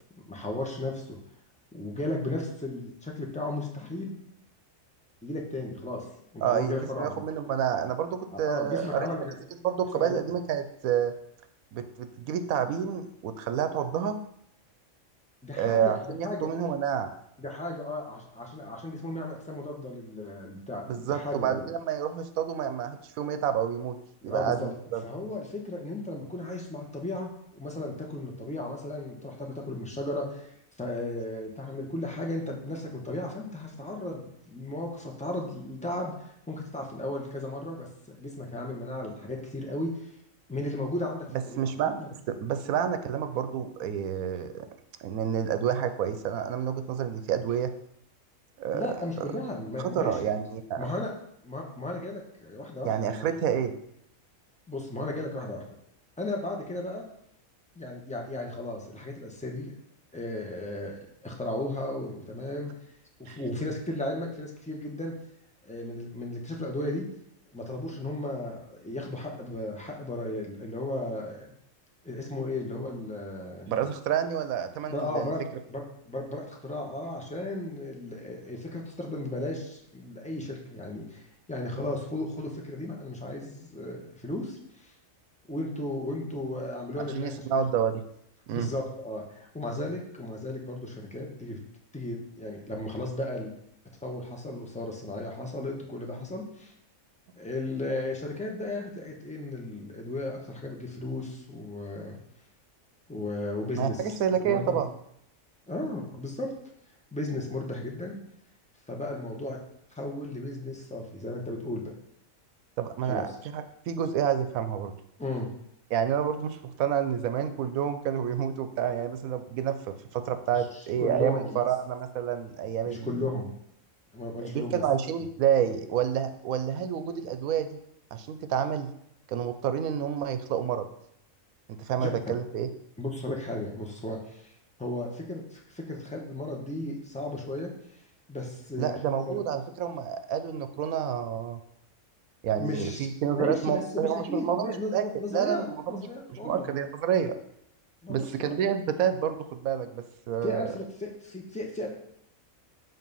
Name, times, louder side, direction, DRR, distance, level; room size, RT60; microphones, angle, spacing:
voice 1, 0.1-1.2 1.7-4.1 5.2-6.1 6.3-7.2 8.4-9.4 9.9-10.2 15.4-16.5 17.4-21.7 24.2-24.7 25.0-30.5 30.8-37.9 38.2-40.1 40.5-42.1 48.7-50.2 50.8-51.1 51.4-53.3 54.7-55.7 56.2-57.0 57.7-59.8 60.1-62.7 63.2-65.1 65.6-67.0 67.5-71.5 72.0-73.7 74.9-75.4 75.7-84.9 85.5-87.7 88.5-91.6 91.9-93.5 94.0-96.7 97.4-102.2 103.1-104.8 105.7-106.5 107.1-108.2 108.9-109.6 110.0-111.9 113.0-113.2 115.2-115.5 120.7-121.6 122.9-123.5 124.1-124.8 132.0-132.3 133.0-134.5 134.8-138.0 138.3-138.9 139.3-139.4 142.6-143.1 143.3-146.7 148.0-148.3 150.4-151.9, left 1 dB, 5° left, -1 dB, 0.9 m, -35 dB
voice 2, 6.4-9.1 9.6-11.1 11.7-14.2 15.6-17.1 20.9-24.0 24.2-25.0 41.6-44.7 45.0-47.7 48.6-48.8 49.2-49.3 49.8-50.9 52.8-53.7 63.3-63.4 73.7-75.3 87.1-88.0 88.5-88.7 103.7-104.9 112.8-114.9 115.9-123.2 124.4-127.8 128.1-128.9 129.3-130.9 131.7-132.7 138.8-141.6 142.4-145.0 145.3-146.0 146.3-147.4 148.1-150.7, right 8 dB, 85° right, 9 dB, 1.1 m, -29 dB
7.3 x 3.1 x 5.4 m, 0.75 s
omnidirectional pair, 1.4 m